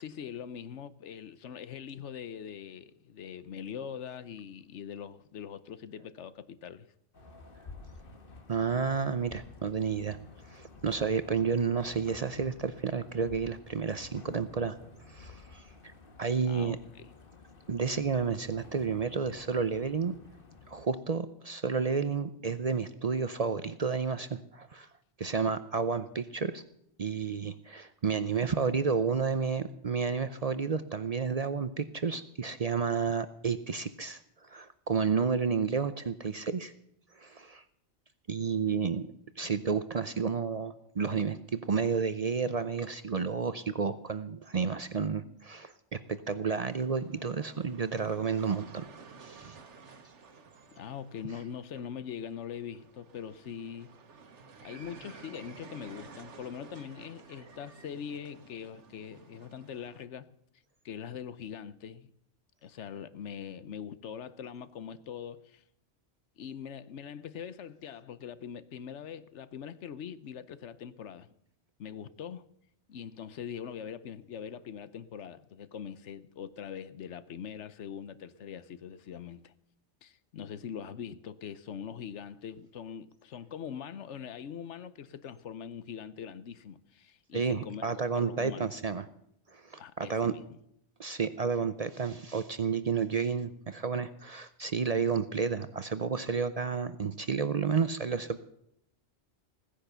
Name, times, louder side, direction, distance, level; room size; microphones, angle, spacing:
voice 1, 0.0-6.9 16.5-17.1 50.8-54.0 54.6-60.3 60.8-62.1 62.6-65.6 66.4-71.3 71.8-72.5 72.9-79.5 80.0-87.9 88.2-88.7 89.8-90.4, left 8 dB, 85° left, 1.1 m, -42 dB
sound 1, 7.1-20.8, left 3 dB, 50° left, 1.4 m, -52 dB
voice 2, 8.5-10.2 10.5-14.8 15.1-15.7 16.2-16.8 17.7-20.1 20.7-24.9 25.2-26.6 27.0-36.7 37.2-37.6 38.3-39.1 39.4-48.9 49.2-49.6 87.3-89.1 89.5-90.3 91.0-98.4, right 5 dB, 45° right, 0.6 m, -31 dB
sound 2, 46.7-60.1, right 5 dB, 90° right, 1.6 m, -53 dB
16.0 x 10.0 x 6.7 m
omnidirectional pair, 1.2 m